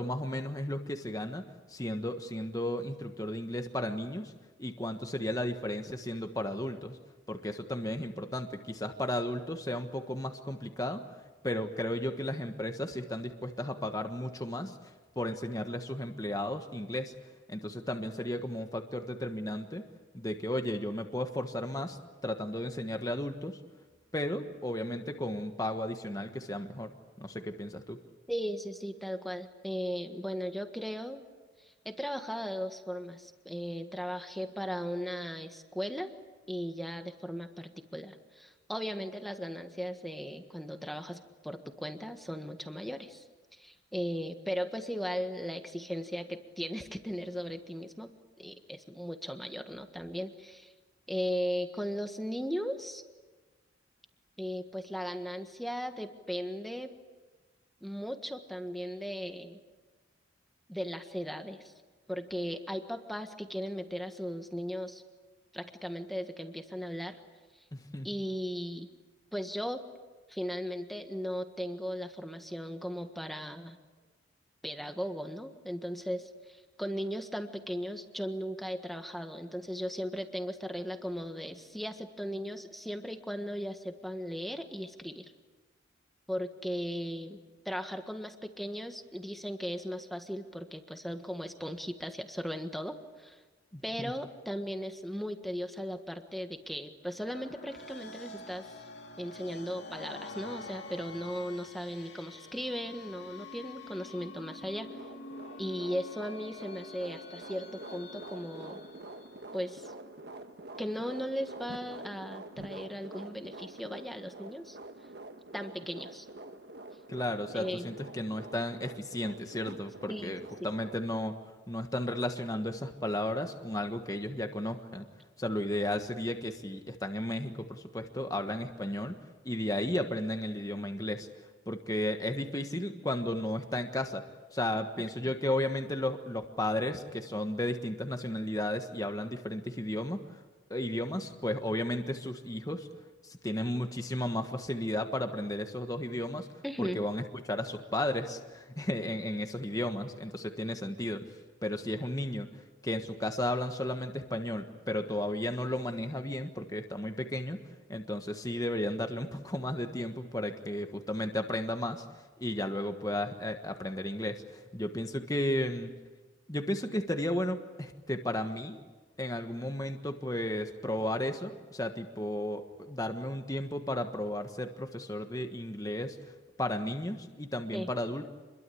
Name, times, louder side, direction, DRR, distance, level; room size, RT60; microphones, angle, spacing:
voice 1, 0.0-4.3 4.6-7.0 7.3-11.0 11.4-17.1 17.5-19.8 20.1-22.0 22.2-23.6 24.1-26.9 27.2-28.0 67.7-68.1 93.7-94.1 117.1-121.4 121.7-125.1 125.4-131.3 131.7-134.2 134.5-140.4 140.7-142.9 143.2-146.5 146.8-151.2 151.6-157.6 157.9-165.9 166.5-168.8 169.2-176.2 176.6-178.2, left 1 dB, 20° left, 6 dB, 1.4 m, -34 dB
voice 2, 28.3-31.2 31.6-36.1 36.5-43.2 43.5-48.1 48.4-50.7 51.1-53.0 54.4-56.9 57.8-59.6 60.7-61.7 62.1-65.0 65.5-67.2 68.0-68.9 69.3-69.8 70.3-73.8 74.6-85.2 86.3-93.4 93.8-98.8 99.2-105.0 105.6-108.8 109.5-109.9 110.8-114.8 115.5-116.3 117.5-117.9 120.1-120.3 120.6-120.7 146.6-147.0 177.7-177.9, equal, ahead, 6 dB, 1.5 m, -37 dB
sound 1, 97.1-109.6, left 3 dB, 60° left, 2.9 m, -47 dB
sound 2, 104.8-120.9, right 2 dB, 55° right, 1.4 m, -47 dB
27.5 x 22.5 x 8.6 m, 1.3 s
head